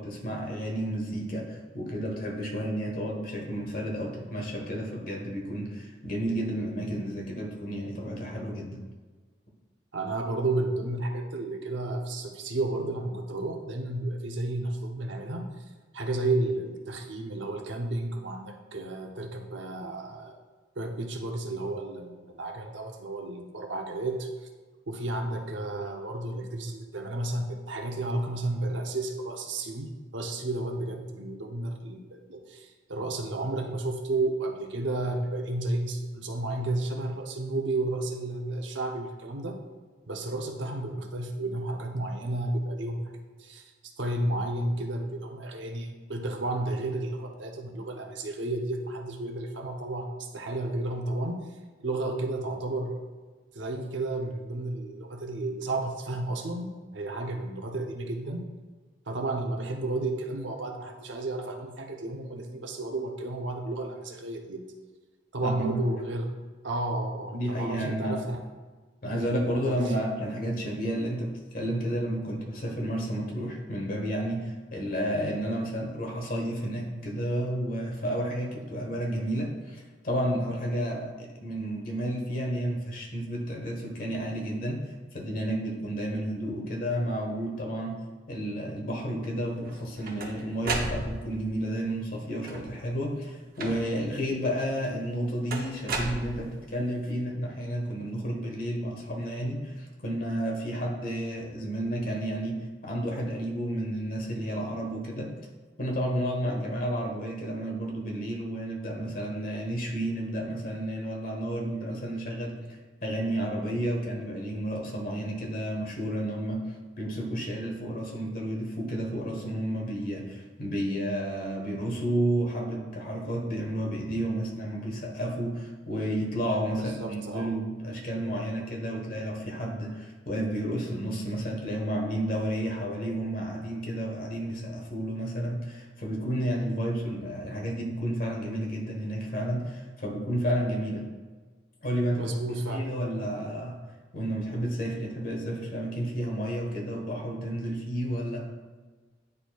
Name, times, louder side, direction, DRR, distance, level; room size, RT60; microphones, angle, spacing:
voice 1, 0.0-8.8 65.4-65.7 67.3-68.3 69.0-84.8 85.1-87.9 88.3-105.3 105.8-112.5 113.0-116.6 117.0-141.0 141.8-142.3 142.7-143.8 144.1-148.5, right 1 dB, 50° left, 0 dB, 1.3 m, -31 dB
voice 2, 9.9-15.5 15.9-20.4 20.8-24.5 24.9-39.6 40.1-43.0 43.4-43.6 44.0-51.4 51.8-53.1 53.5-58.4 59.1-64.6 65.3-66.3 66.6-68.4 69.1-69.3 69.7-69.8 126.7-127.5 142.1-142.9, right 2 dB, 90° right, 3 dB, 0.8 m, -32 dB
sound 1, 89.6-91.5 92.3-92.9 93.6-94.1 95.5-96.8, right 2 dB, 50° right, 0.8 m, -34 dB
9.6 x 4.4 x 2.4 m, 1.4 s
head